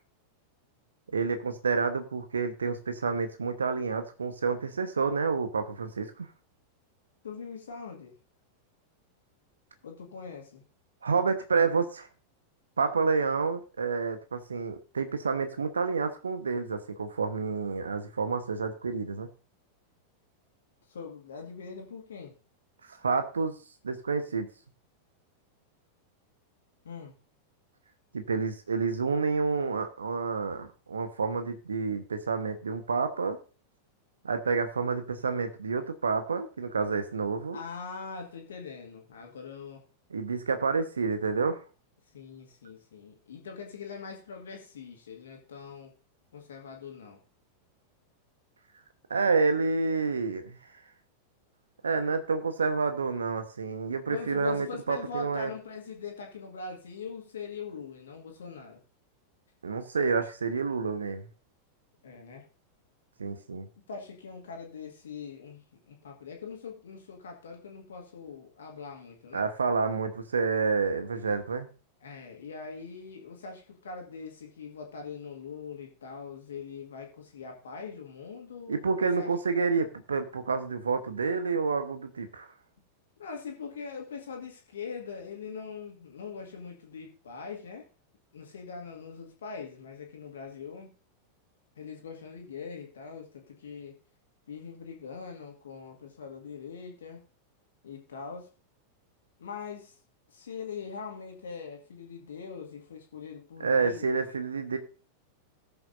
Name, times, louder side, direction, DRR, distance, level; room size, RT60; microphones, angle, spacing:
voice 1, 1.1-6.3 11.0-12.1 12.8-19.3 22.8-23.6 23.8-24.5 28.1-33.4 34.2-37.6 40.1-41.6 49.1-50.6 51.8-55.5 59.6-61.3 63.2-63.7 69.3-71.7 78.7-82.5 103.6-104.8, right 4 dB, 70° right, 9 dB, 1.1 m, -29 dB
voice 2, 7.2-8.1 9.8-10.6 20.9-22.3 26.8-27.1 37.5-39.8 42.1-45.9 46.3-47.2 54.1-58.8 62.0-62.5 63.9-69.4 72.0-79.3 83.2-87.9 88.3-90.9 91.8-94.0 94.5-97.2 97.8-98.5 99.4-100.0 100.3-104.1, left 5 dB, 65° left, 2 dB, 1.9 m, -42 dB
18.5 x 7.0 x 2.6 m, 0.36 s
figure-of-eight pair, 90°, 0 cm